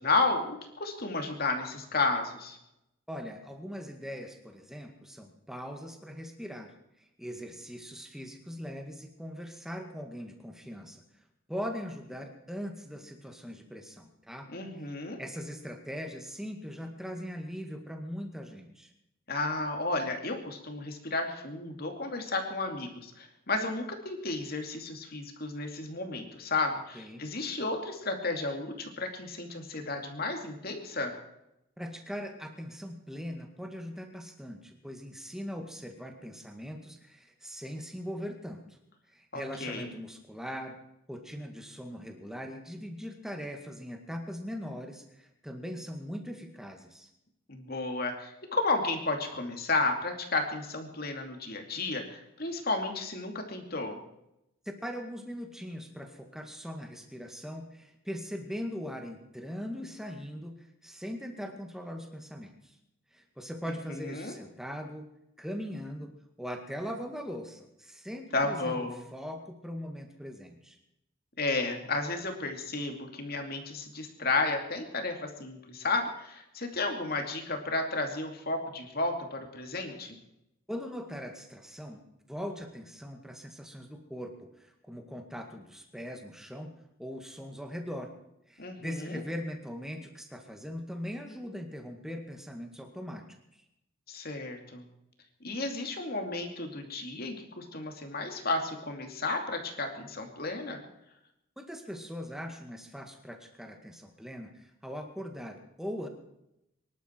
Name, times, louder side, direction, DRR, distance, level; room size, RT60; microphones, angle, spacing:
voice 1, 0.0-2.6 14.5-15.2 19.3-31.1 39.3-39.9 47.5-54.0 63.9-64.3 68.3-69.0 71.4-80.2 88.6-89.2 94.1-94.8 95.4-100.8, left 3 dB, 45° left, 4 dB, 2.6 m, -32 dB
voice 2, 3.1-6.7 7.0-11.0 11.5-14.5 14.8-14.9 15.2-18.9 26.9-27.3 31.8-38.6 39.1-40.8 41.1-47.1 54.7-62.8 63.1-65.1 65.4-66.1 66.4-70.8 80.7-82.0 82.3-86.7 87.0-88.1 88.5-93.4 101.6-106.1, equal, ahead, 4 dB, 1.9 m, -40 dB
24.0 x 11.5 x 4.6 m, 0.85 s
head